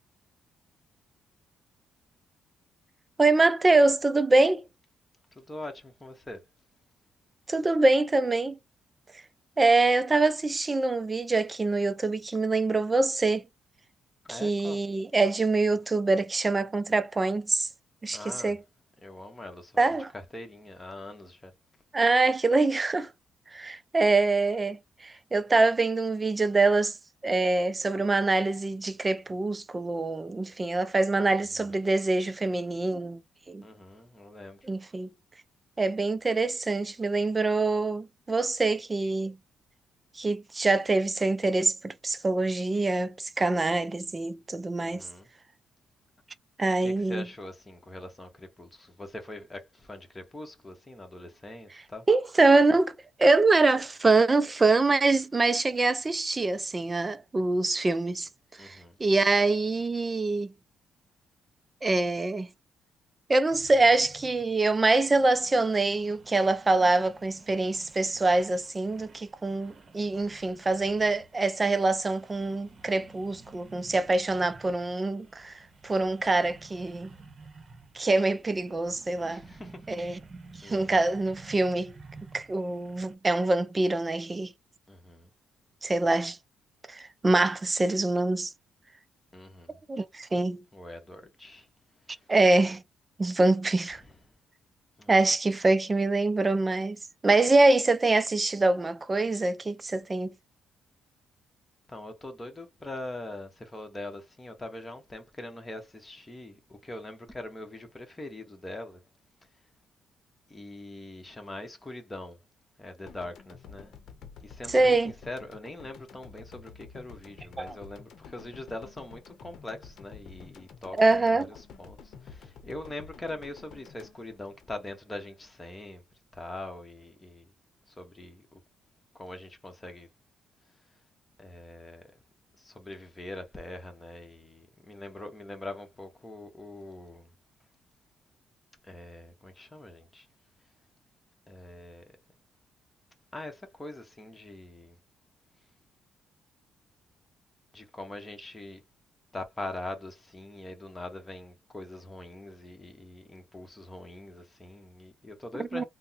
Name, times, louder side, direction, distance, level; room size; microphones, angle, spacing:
voice 1, 3.2-4.6 7.5-8.6 9.6-13.4 14.3-17.7 18.0-18.6 19.8-20.1 21.9-23.1 23.5-26.9 27.2-33.2 33.5-33.6 34.6-35.1 35.8-39.4 40.2-45.1 46.6-47.3 52.1-58.3 58.6-60.5 61.8-62.5 63.3-75.5 75.8-77.1 77.9-79.4 79.9-80.2 80.6-81.9 82.3-84.5 85.8-86.4 86.9-88.5 89.9-90.6 92.3-92.8 93.2-94.0 95.1-97.0 97.2-100.3 114.7-115.1 117.6-117.8 121.0-121.5 155.7-155.8, right 3 dB, 25° right, 0.4 m, -24 dB
voice 2, 5.3-6.4 14.2-14.8 18.1-18.5 19.0-21.5 31.3-31.8 33.6-34.7 44.8-45.3 46.8-52.0 58.6-59.0 79.3-80.0 80.6-81.0 84.9-85.3 89.3-89.8 90.7-91.7 92.1-92.3 94.0-94.1 95.0-95.1 101.9-109.0 110.5-112.4 112.8-113.9 114.4-126.0 126.3-127.5 127.9-128.6 129.2-130.1 131.4-132.0 132.6-137.3 138.8-140.3 141.5-142.0 143.3-145.0 147.7-148.8 149.3-155.8, left 2 dB, 20° left, 1.0 m, -42 dB
sound 1, 63.5-83.2, right 3 dB, 40° right, 0.9 m, -52 dB
sound 2, 113.1-125.3, left 6 dB, 70° left, 0.7 m, -50 dB
3.4 x 2.1 x 2.8 m
cardioid pair, 90°, 0 cm